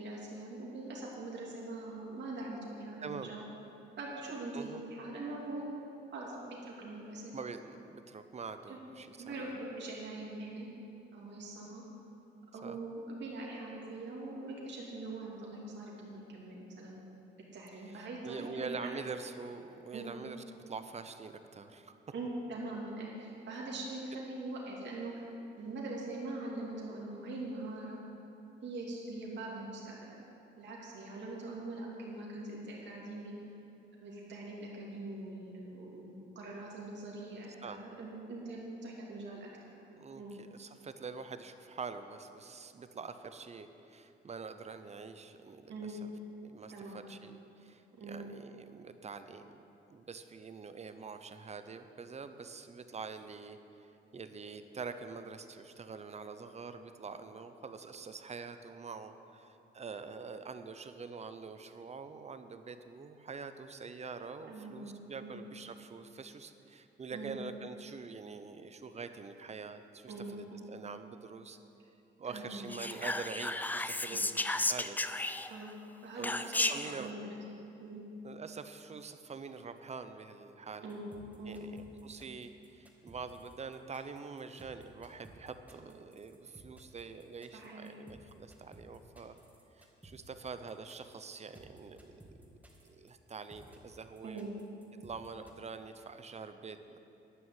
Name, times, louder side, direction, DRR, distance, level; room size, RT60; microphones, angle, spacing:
voice 1, 0.0-3.5 4.0-5.7 6.1-7.3 8.7-8.8 9.2-10.7 11.1-11.8 12.5-17.0 17.5-18.9 19.9-20.1 22.1-25.3 25.6-28.0 28.6-30.2 30.6-33.3 34.0-39.7 40.2-40.3 45.7-46.0 46.7-47.1 48.0-48.2 64.5-65.3 67.1-67.4 70.1-70.6 72.3-72.7 74.1-74.2 75.5-75.7 76.0-77.3 77.8-78.0 80.8-81.1 81.4-81.6 87.5-88.0 94.2-94.5, right 2 dB, 65° right, -4 dB, 2.6 m, -43 dB
voice 2, 7.3-9.3 12.6-12.8 17.9-22.0 37.6-37.8 39.9-46.0 46.4-71.6 72.2-75.0 76.1-77.1 78.2-81.0 81.4-89.4 89.7-94.4 95.0-97.0, right 5 dB, 35° right, 9 dB, 0.7 m, -45 dB
Whispering, 72.7-75.7 76.2-77.0, left 2 dB, 10° left, 0.4 m, -33 dB
sound 1, 80.9-95.5, right 1 dB, 10° right, 1.9 m, -57 dB
11.0 x 6.1 x 9.0 m, 2.8 s
cardioid pair, 90°, 20 cm